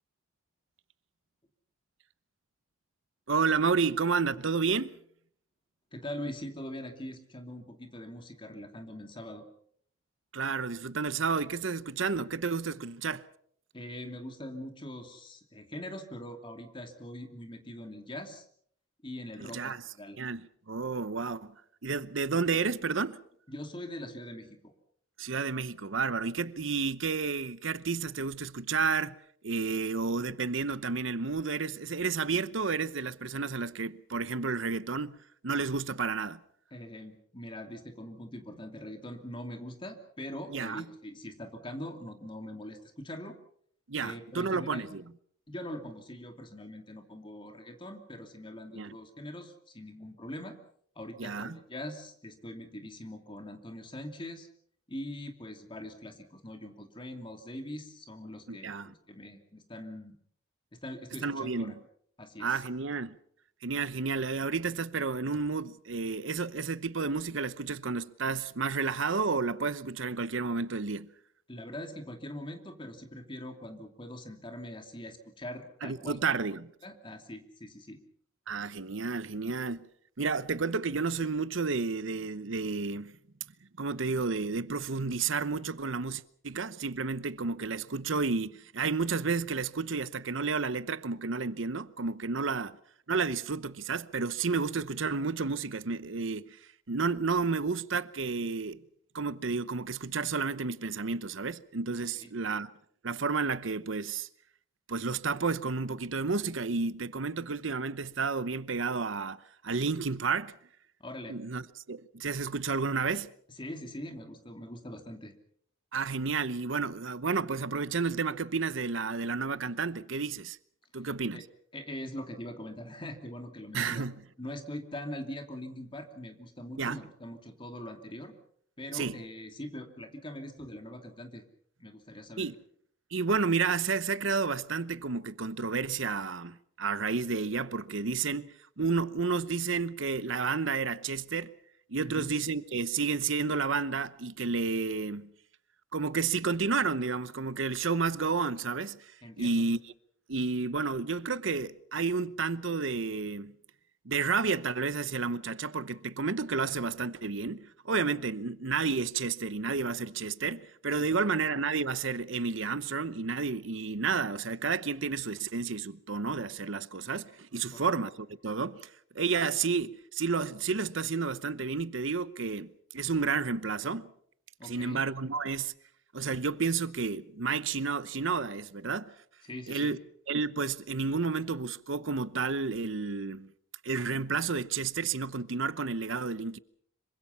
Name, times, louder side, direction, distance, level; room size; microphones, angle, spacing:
voice 1, 3.3-5.0 10.3-13.2 19.4-19.8 20.2-21.5 21.8-23.2 25.2-29.1 29.4-36.4 40.5-40.8 43.9-45.0 48.8-48.9 51.2-51.6 58.5-58.9 61.2-61.7 62.4-63.2 63.6-71.1 75.8-76.7 78.5-79.9 80.2-83.1 83.8-92.8 93.1-96.6 96.9-98.8 99.1-102.7 103.0-104.3 104.9-109.4 109.6-110.5 111.3-113.3 115.9-120.6 120.9-121.4 123.7-124.2 126.8-127.0 128.9-129.2 132.4-132.6 133.1-141.5 141.9-145.3 145.9-149.1 149.4-149.9 150.3-153.5 154.0-168.8 169.1-174.1 174.6-175.7 176.1-179.1 179.7-180.0 180.3-183.5 183.8-186.6, right 4 dB, 75° right, 0.9 m, -31 dB
voice 2, 5.9-9.4 13.7-18.4 19.0-20.2 23.5-24.7 36.7-43.4 44.0-44.8 45.5-50.6 51.0-54.5 54.9-60.1 60.7-61.7 62.2-62.6 71.5-76.2 76.8-78.0 102.0-102.3 111.0-111.4 113.6-115.3 121.0-121.4 121.7-124.0 124.4-128.3 128.8-131.4 131.8-132.5 142.0-142.3 149.2-149.6 161.0-161.1 167.5-167.9 174.6-175.1 179.4-180.0, left 1 dB, 25° left, 2.7 m, -42 dB
26.0 x 24.0 x 5.6 m
head